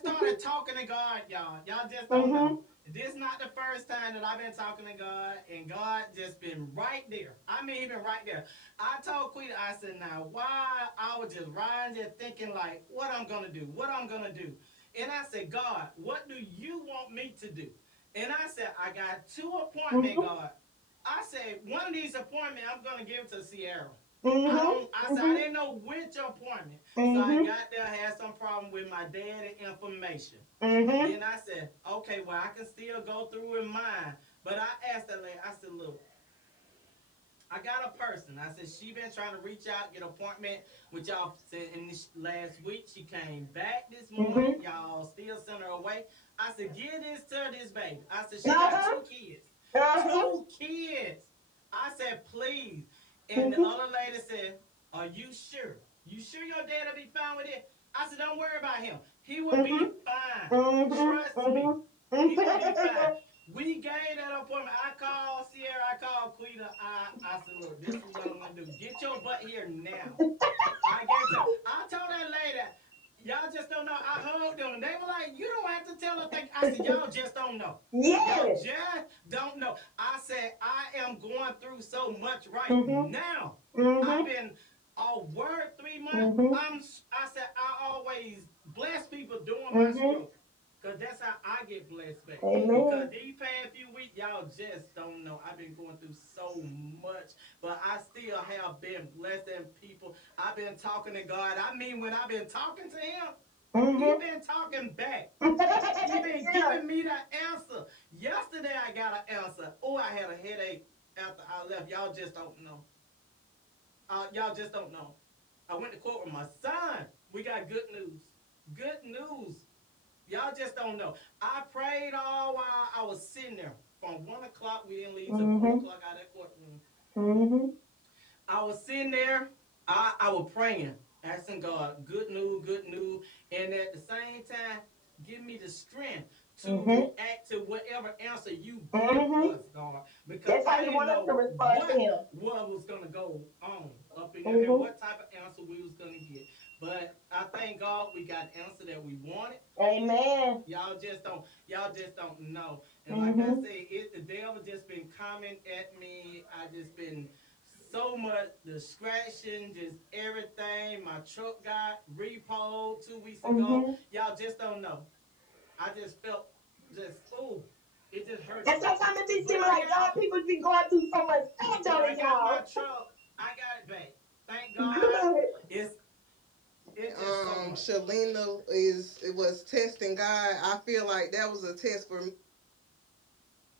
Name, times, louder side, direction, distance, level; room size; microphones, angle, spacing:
voice 1, 0.0-2.5 2.9-14.5 14.9-17.7 18.1-20.5 21.0-23.9 24.5-30.4 31.0-34.1 34.4-36.0 37.5-49.4 49.7-49.8 50.1-51.1 51.7-54.6 54.9-55.8 56.0-57.6 57.9-59.0 59.2-60.5 60.9-61.7 62.3-63.1 63.5-70.2 70.8-72.7 73.2-77.7 78.2-83.5 84.0-84.5 85.0-86.2 86.5-88.4 88.7-90.2 90.8-92.4 92.9-103.3 104.0-105.2 106.0-110.8 111.2-112.8 114.1-115.1 115.7-117.0 117.3-118.2 118.7-119.5 120.3-123.7 124.0-126.8 128.2-129.5 129.9-130.9 131.2-134.8 135.2-136.2 136.6-142.0 142.3-149.6 150.7-152.8 153.0-157.3 157.9-163.8 164.1-165.0 165.8-166.4 166.9-167.6 168.1-168.7 169.4-170.0 171.8-173.0 173.4-174.1 174.5-175.2 175.7-175.8 177.0-177.8, right 1 dB, 55° right, 1.7 m, -37 dB
voice 2, 2.1-2.5 19.9-20.2 24.2-24.8 25.1-25.4 27.0-27.5 30.6-31.1 44.2-44.5 48.4-49.0 49.7-50.3 53.4-53.7 59.5-59.9 60.5-61.7 62.1-63.1 66.7-66.9 67.5-67.6 67.8-68.3 68.7-69.0 70.2-71.5 76.6-76.7 77.9-78.6 82.7-83.0 83.7-84.3 86.1-86.6 89.7-90.1 92.4-93.1 103.7-104.2 105.4-106.8 125.3-125.8 127.2-127.7 136.6-137.0 138.9-139.5 140.5-142.2 144.4-144.8 146.4-147.0 148.6-148.7 149.8-150.6 153.1-153.6 163.4-163.9 168.6-172.6 174.6-175.5, equal, 15° right, 0.7 m, -26 dB
voice 3, 177.1-182.3, right 5 dB, 75° right, 0.4 m, -31 dB
3.8 x 3.2 x 2.8 m
head